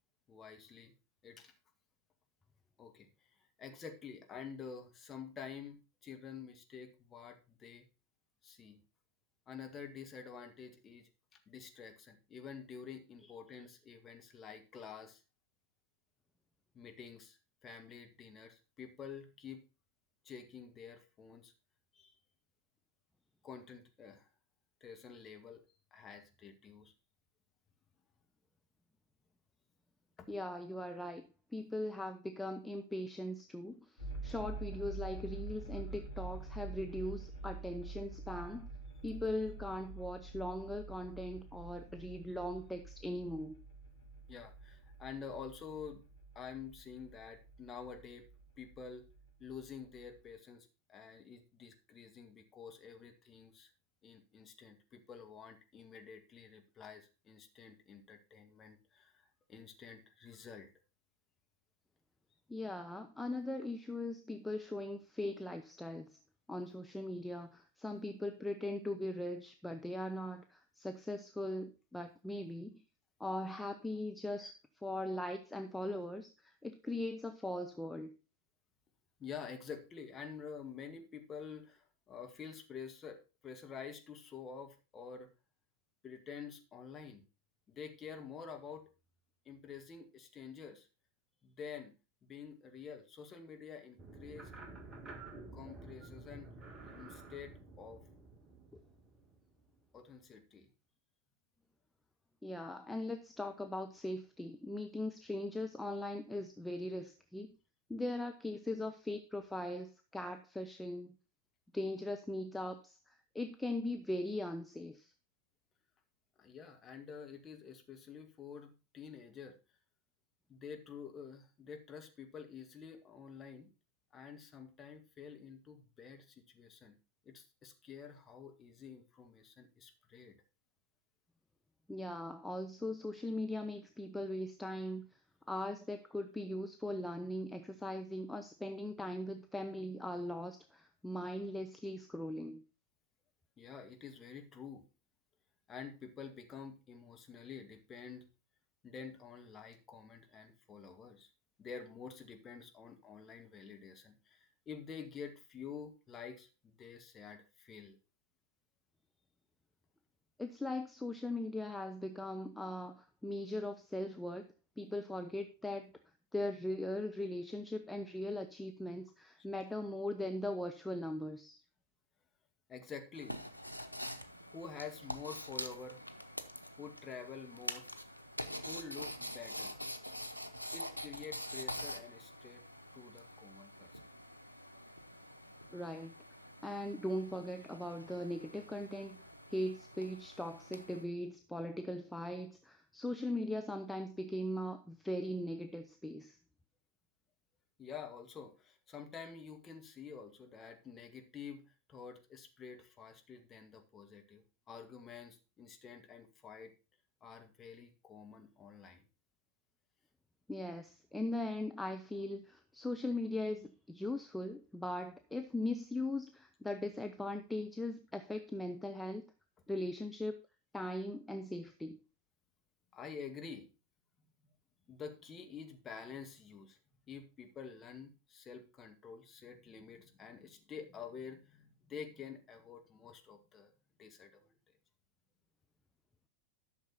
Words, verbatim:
wisely. It's okay. Exactly. And uh, sometime children mistake what they see. Another disadvantage is distraction. Even during important events like class, meetings, family dinners, people keep checking their phones. Concentration level has reduced. Yeah, you are right. People have become impatient too. Short videos like Reels and TikToks have reduced attention span. People can't watch longer content or read long text anymore. Yeah, and uh, also I'm seeing that nowadays people losing their patience and is decreasing because everything's in instant. People want immediately replies, instant entertainment, instant result. Yeah, another issue is people showing fake lifestyles on social media. Some people pretend to be rich, but they are not, successful, but maybe, or happy just for likes and followers. It creates a false world. Yeah, exactly. And uh, many people uh, feels pressure, pressurized to show off or pretends online. They care more about impressing strangers than being real. Social media increase comparison instead of authenticity. Yeah, and let's talk about safety. Meeting strangers online is very risky. There are cases of fake profiles, catfishing, dangerous meetups. It can be very unsafe. Yeah, and uh, it is especially for teenager. They tru- uh, they trust people easily online and sometimes fail into bad situation. It's scare how easy information is spread. Yeah, also social media makes people waste time. Hours that could be used for learning, exercising, or spending time with family are lost mindlessly scrolling. Yeah, it is very true. And people become emotionally dependent on like, comment, and followers. Their moods depends on online validation. If they get few likes, they sad feel. It's like social media has become a measure of self worth. People forget that their real relationship and real achievements matter more than the virtual numbers. Exactly. Who has more follower? Who travel more? Who look better? It creates pressure and stress to the common person. Right. And don't forget about the negative content, hate speech, toxic debates, political fights. Social media sometimes became a very negative space. Yeah, also sometimes you can see also that negative thoughts spread faster than the positive. Arguments, instant and fight are very common online. Yes, in the end, I feel social media is useful, but if misused, the disadvantages affect mental health, relationship, time, and safety. I agree. The key is balance use. If people learn self-control, set limits and stay aware, they can avoid most of the disadvantage.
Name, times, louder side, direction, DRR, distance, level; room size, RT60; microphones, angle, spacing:
voice 1, 0.3-0.9 1.2-1.5 2.8-3.1 3.4-7.8 8.4-8.8 9.5-15.2 16.7-19.6 20.2-21.5 21.9-22.1 23.4-24.3 24.8-25.6 25.9-26.9 30.2-30.3 41.8-41.9 44.3-46.0 46.4-48.3 48.6-49.1 49.4-53.7 54.0-60.7 74.4-74.5 79.2-85.3 86.0-87.2 87.7-88.9 89.5-90.9 91.4-91.9 92.2-94.5 95.5-96.5 96.8-98.0 99.9-100.7 116.4-119.6 120.5-123.7 124.1-127.0 127.3-130.4 143.6-144.8 145.7-148.3 148.8-151.3 151.6-158.0 172.7-173.4 174.5-176.0 176.8-177.9 178.6-179.7 180.7-182.6 182.9-184.0 197.8-206.7 207.2-209.1 222.9-223.7 224.9-226.8 227.1-233.7 234.0-234.6, left 6 dB, 25° left, 4 dB, 2.0 m, -49 dB
voice 2, 30.3-38.7 39.0-43.6 62.5-66.2 66.5-72.8 73.2-74.5 74.8-78.1 98.7-98.8 102.4-107.6 107.9-111.1 111.7-115.1 131.9-135.1 135.5-142.6 160.4-164.5 164.8-165.9 166.3-171.6 185.7-186.1 186.6-196.4 210.5-219.2 219.7-220.4 220.7-222.0, left 1 dB, 5° left, 5 dB, 0.8 m, -40 dB
sound 1, 34.0-50.3, right 3 dB, 70° left, 3.7 m, -47 dB
sound 2, 94.0-100.0, right 3 dB, 20° right, 2.0 m, -51 dB
sound 3, 173.1-191.0, left 1 dB, 90° right, 0.8 m, -46 dB
12.0 x 6.5 x 4.1 m, 0.30 s
figure-of-eight pair, 90°, 0 cm